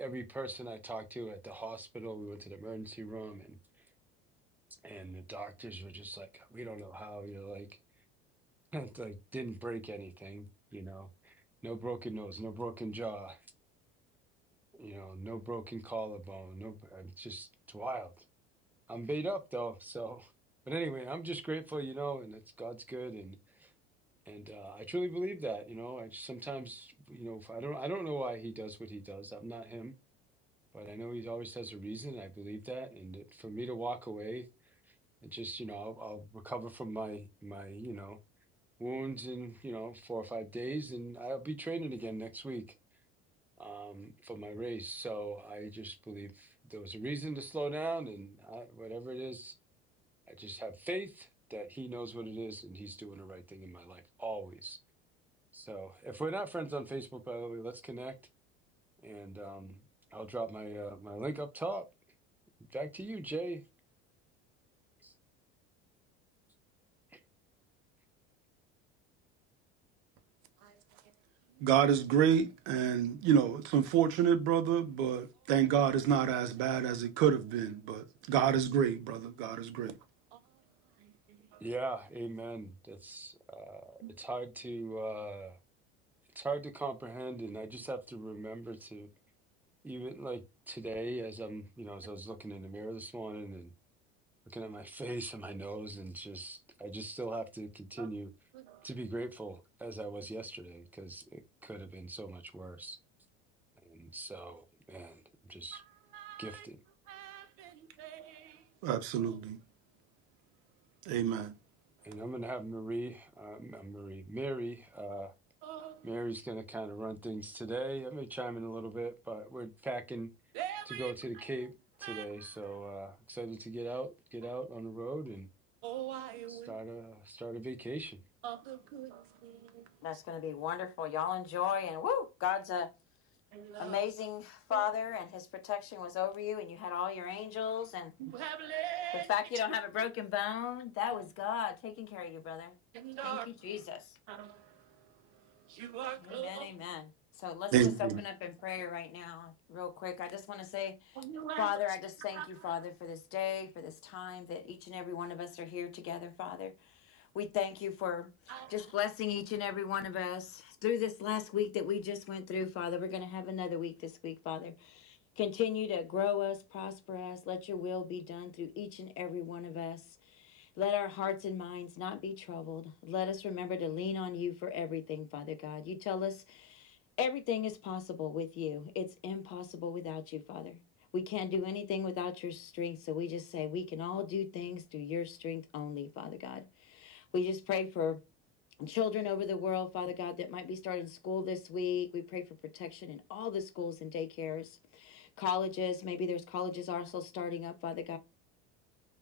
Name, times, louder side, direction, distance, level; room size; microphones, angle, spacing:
voice 1, 0.0-3.6 4.8-7.7 8.7-10.5 10.7-11.4 11.6-13.4 14.8-18.2 18.9-20.3 20.7-23.7 24.3-29.9 30.7-34.5 35.2-38.2 38.8-42.6 43.6-49.5 50.3-54.8 55.5-58.1 59.0-59.8 60.1-61.8 62.7-63.6 65.0-65.1 67.1-67.2 81.6-85.6 86.4-89.1 89.8-93.7 94.5-98.3 98.8-103.0 103.9-105.8 106.4-106.8 112.0-115.3 116.0-120.3 120.8-121.7 122.0-125.5 126.5-128.2, right 2 dB, 5° right, 0.3 m, -41 dB
voice 2, 71.6-79.9 84.0-84.1 98.0-98.1 106.1-106.7 107.1-108.6 108.8-109.6 111.1-111.5 115.6-116.0 120.6-121.1 122.0-122.2 125.8-126.7 128.4-129.8 133.5-134.0 134.7-134.8 138.2-139.3 142.9-143.5 144.3-144.5 145.7-146.7 147.7-148.2 151.2-151.7 152.4-152.5 158.5-158.7, right 9 dB, 80° right, 0.6 m, -31 dB
voice 3, 130.0-132.9 133.8-138.1 139.1-142.7 143.2-144.2 146.2-147.1 147.4-151.2 151.6-156.7 157.1-170.0 170.4-180.8 181.1-188.2 188.8-198.2, left 8 dB, 50° left, 0.5 m, -36 dB
2.3 x 2.1 x 3.3 m
supercardioid pair, 105°, 31 cm